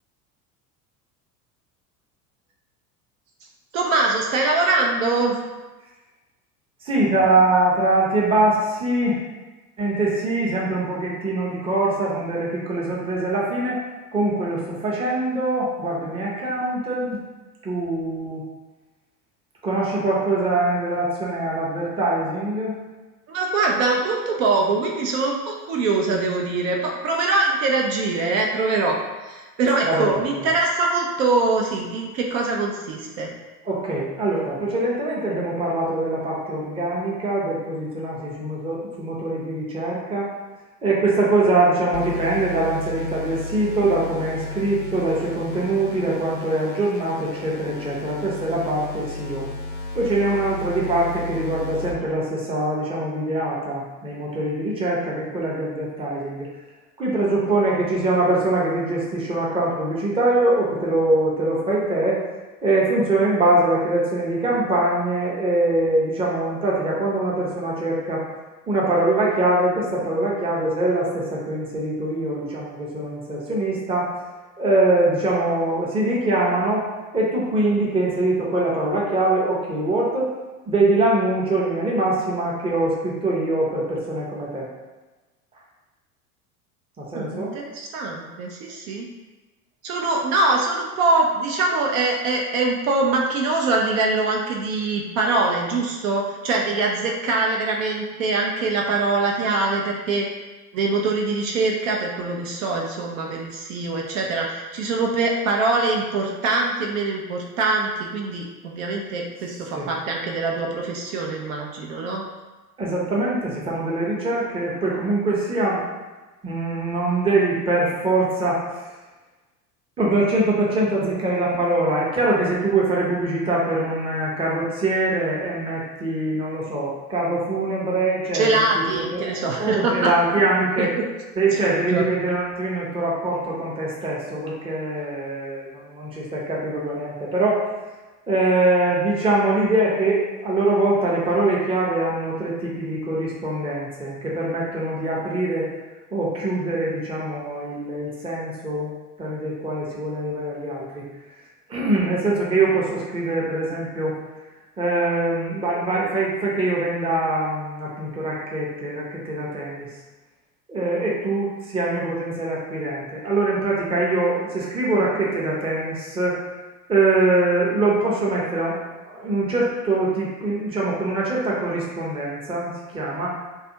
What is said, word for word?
Tommaso, stai lavorando? Sì, tra, tra alti e bassi, niente sì, sempre un pochettino di corsa con delle piccole sorprese alla fine. Comunque lo sto facendo, guardo i miei account, tu conosci qualcosa in relazione all'advertising? Ma guarda, molto poco, quindi sono un po' curiosa, devo dire. Po- proverò a interagire, eh, proverò. Però ecco, mi Ottimo. interessa molto, sì, in che cosa consiste. Ok, allora, precedentemente abbiamo parlato della parte organica, del posizionarsi su, moto- su motori di ricerca e questa cosa diciamo dipende dall'anzianità del sito, da come è scritto, dai suoi contenuti, da quanto è aggiornato, eccetera, eccetera. Questa è la parte S E O. Poi ce n'è un'altra di parte che riguarda sempre la stessa, diciamo, videata nei motori di ricerca, che è quella di advertising. Qui presuppone che ci sia una persona che ti gestisce un account pubblicitario o che te lo, te lo fai te e funziona in base alla creazione di campagne e diciamo in pratica quando una persona cerca una parola chiave, questa parola chiave se è la stessa che ho inserito io, diciamo che sono inserzionista, eh, diciamo si richiamano e tu quindi che hai inserito quella parola chiave o keyword, vedi l'annuncio in linea di massima che ho scritto io per persone come te. Ha Ah, senso? interessante, sì, sì. Sono, no, sono un po', diciamo, è, è- è un po' macchinoso a livello anche di parole, giusto? Cioè devi azzeccare veramente anche la parola chiave perché nei motori di ricerca, per quello che so, insomma, per il S E O, eccetera, ci sono pe- parole importanti e meno importanti, quindi ovviamente questo fa Sì. parte anche della tua professione, immagino, no? Esattamente, si fanno delle ricerche e poi comunque sia mh, non devi per forza proprio al cento per cento azzeccare la parola. È chiaro che se tu vuoi fare pubblicità per un eh, carrozziere e metti, non lo so, carro funebre, cioè Gelati, che ne metti, so. o gelati anche, te- cioè devi Già. vedere un attimino il tuo rapporto con te stesso perché non ci stai capendo niente. Però eh, diciamo l'idea è che a loro volta le parole chiave hanno tre tipi di corrispondenze che permettono di aprire o chiudere, diciamo, il, il senso tramite il quale si vuole arrivare agli altri. Nel senso che io posso scrivere, per esempio, ehm, vai- vai- fai, fai che io venda mm, appunto racchette, racchette da tennis eh, e tu sia il mio potenziale acquirente. Allora in pratica io se scrivo racchette da tennis eh, lo posso mettere in un certo tipo, diciamo con una certa corrispondenza, si chiama,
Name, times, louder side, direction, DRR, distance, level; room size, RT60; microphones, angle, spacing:
voice 1, 3.7-5.4 23.3-29.0 29.2-33.3 87.1-89.1 89.8-100.3 100.7-112.2 128.3-130.1 131.9-132.0, right 3 dB, 65° right, 0 dB, 0.5 m, -23 dB
voice 2, 6.8-9.2 9.8-13.8 14.1-17.2 17.6-18.4 19.6-22.8 29.8-30.5 33.6-40.3 40.8-49.5 49.9-56.5 57.0-62.2 62.6-68.2 68.7-74.1 74.6-76.9 77.1-80.3 80.7-84.7 87.0-87.5 109.7-109.9 112.8-115.9 116.4-118.9 120.0-130.9 131.4-137.7 138.3-145.7 146.1-148.9 149.2-151.1 151.7-154.2 154.8-159.9 160.7-166.4 166.9-168.8 169.1-173.3, right 2 dB, 10° right, -4 dB, 0.6 m, -23 dB
sound 1, 41.9-51.9, left 2 dB, 70° left, 0.6 m, -33 dB
2.4 x 2.3 x 2.7 m, 1.2 s
hypercardioid pair, 75°, 45 cm